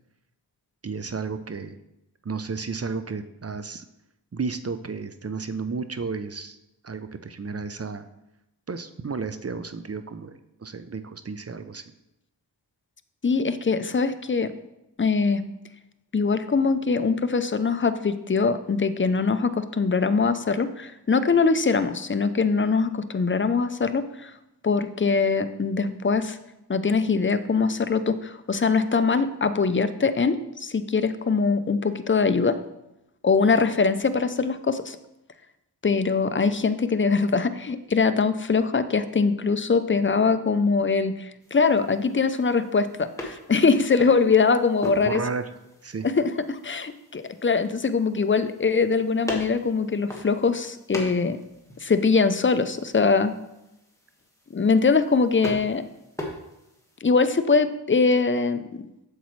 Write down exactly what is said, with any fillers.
Y es algo que, no sé si es algo que has visto que estén haciendo mucho y es algo que te genera esa, pues, molestia o sentido como de, no sé, de injusticia, algo así. Sí, es que, ¿sabes que igual como que un profesor nos advirtió de que no nos acostumbráramos a hacerlo, no que no lo hiciéramos, sino que no nos acostumbráramos a hacerlo porque después no tienes idea cómo hacerlo tú. O sea, no está mal apoyarte en si quieres como un poquito de ayuda o una referencia para hacer las cosas. Pero hay gente que de verdad era tan floja que hasta incluso pegaba como el, claro, aquí tienes una respuesta. Y se les olvidaba como borrar eso. Borrar, sí. Que, claro, entonces como que igual eh, de alguna manera como que los flojos eh, se pillan solos. O sea, ¿me entiendes? Como que igual se puede eh,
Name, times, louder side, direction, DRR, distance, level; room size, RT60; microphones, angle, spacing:
voice 1, 0.8-1.8 2.2-3.8 4.3-6.6 6.8-8.1 8.7-11.8 45.0-45.4 45.8-46.1, right 4 dB, 35° right, 10 dB, 0.5 m, -32 dB
voice 2, 13.2-14.5 15.0-15.4 16.1-24.3 24.6-26.4 26.7-32.6 33.2-35.0 35.8-45.2 46.0-51.4 51.8-53.3 54.5-55.8 57.0-58.9, left 4 dB, 30° left, 11 dB, 0.5 m, -22 dB
sound 1, 41.4-57.0, left 1 dB, 5° left, 1.6 m, -41 dB
8.1 x 7.0 x 3.2 m, 0.90 s
wide cardioid pair, 50°, 42 cm